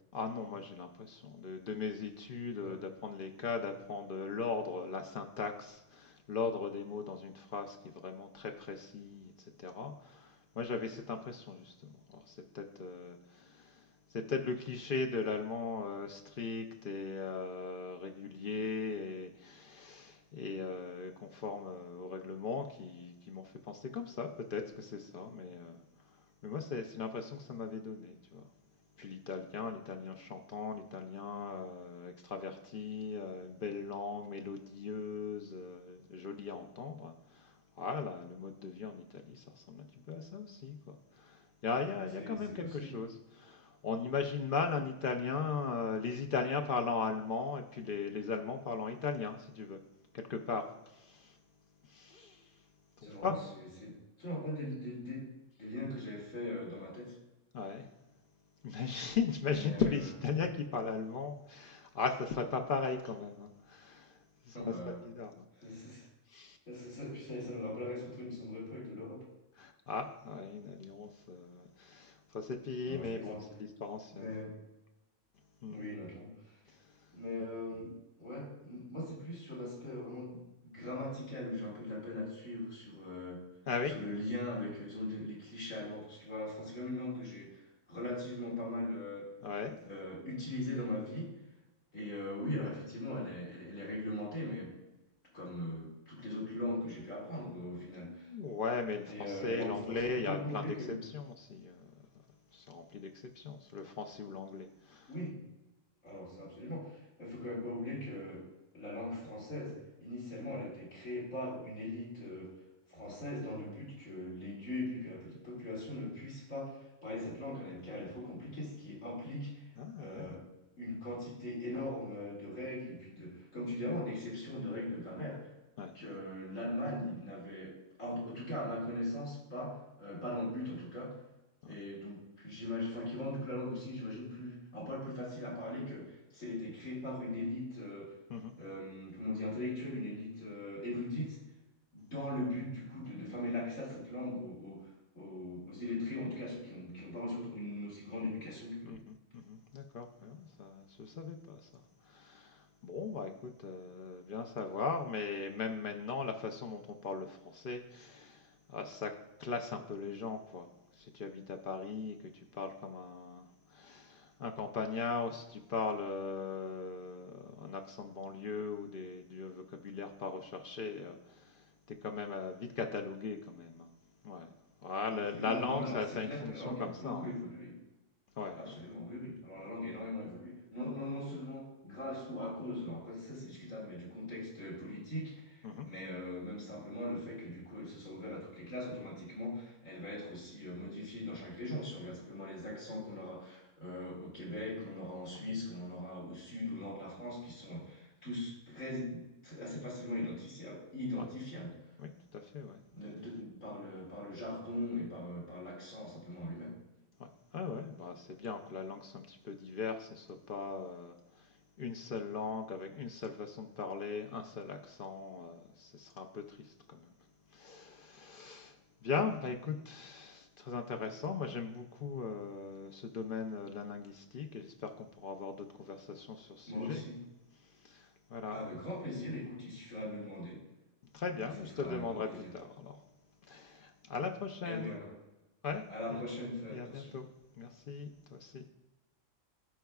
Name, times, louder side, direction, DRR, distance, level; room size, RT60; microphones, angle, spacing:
voice 1, 0.1-28.5 29.0-49.8 50.1-51.4 51.8-52.7 53.0-53.4 57.5-57.9 58.6-65.4 66.3-66.6 69.6-74.3 75.6-75.8 76.7-77.2 83.7-84.0 89.4-89.8 98.0-100.8 101.0-102.1 102.5-105.1 119.8-120.3 125.8-125.9 131.6-131.7 138.3-138.6 148.8-159.1 159.4-173.9 174.2-174.5 174.8-177.3 178.4-178.8 179.6-179.7 185.6-185.9 195.3-195.4 202.0-202.8 207.2-217.1 217.5-227.0 227.6-228.6 231.1-233.0 233.4-235.0 235.6-235.8 236.1-236.2 236.7-237.3 237.5-238.6, left 5 dB, 55° left, 5 dB, 0.6 m, -39 dB
voice 2, 42.2-42.9 53.0-53.4 53.8-55.3 55.6-57.1 59.5-59.9 64.5-65.1 65.6-66.1 66.7-69.3 72.8-73.4 74.1-74.6 75.7-76.6 77.1-83.5 83.9-89.3 89.8-91.4 91.9-94.8 95.3-98.3 99.1-101.0 105.1-105.4 106.0-108.5 108.7-112.5 112.9-119.7 120.0-120.4 120.8-125.5 125.9-131.2 131.7-138.2 138.6-141.4 141.9-149.0 175.3-177.8 178.6-201.8 203.0-206.8 226.7-227.2 228.5-230.6 231.6-232.5 234.6-235.1 235.9-237.1, left 1 dB, 80° left, -5 dB, 2.7 m, -40 dB
13.5 x 4.5 x 2.3 m, 0.99 s
omnidirectional pair, 1.4 m